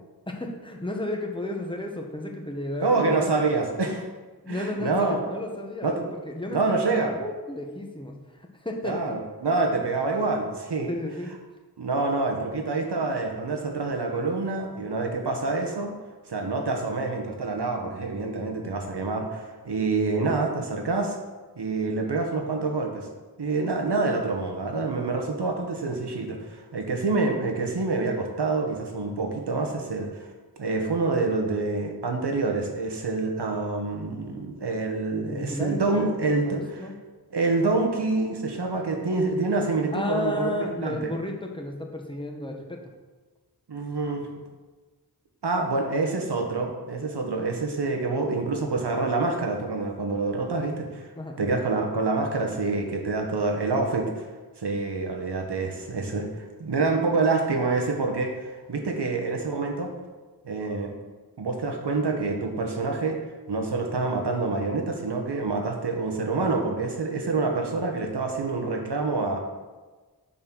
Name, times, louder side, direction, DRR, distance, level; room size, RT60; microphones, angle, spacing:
voice 1, 0.3-3.4 4.4-6.0 6.2-9.2 10.9-11.3 35.2-37.0 39.9-42.9 51.2-51.4, left 1 dB, 15° left, 1 dB, 1.1 m, -33 dB
voice 2, 2.8-4.1 4.5-5.2 5.8-6.0 6.5-7.1 8.8-10.9 11.8-15.9 16.3-21.2 21.6-23.1 23.4-30.3 30.6-36.6 37.3-41.1 43.7-44.3 45.4-51.1 51.4-54.3 54.6-59.9 60.4-60.9 61.4-63.2 63.5-69.4, right 3 dB, 90° right, 3 dB, 1.2 m, -27 dB
7.5 x 4.2 x 6.1 m, 1.3 s
wide cardioid pair, 75°, 39 cm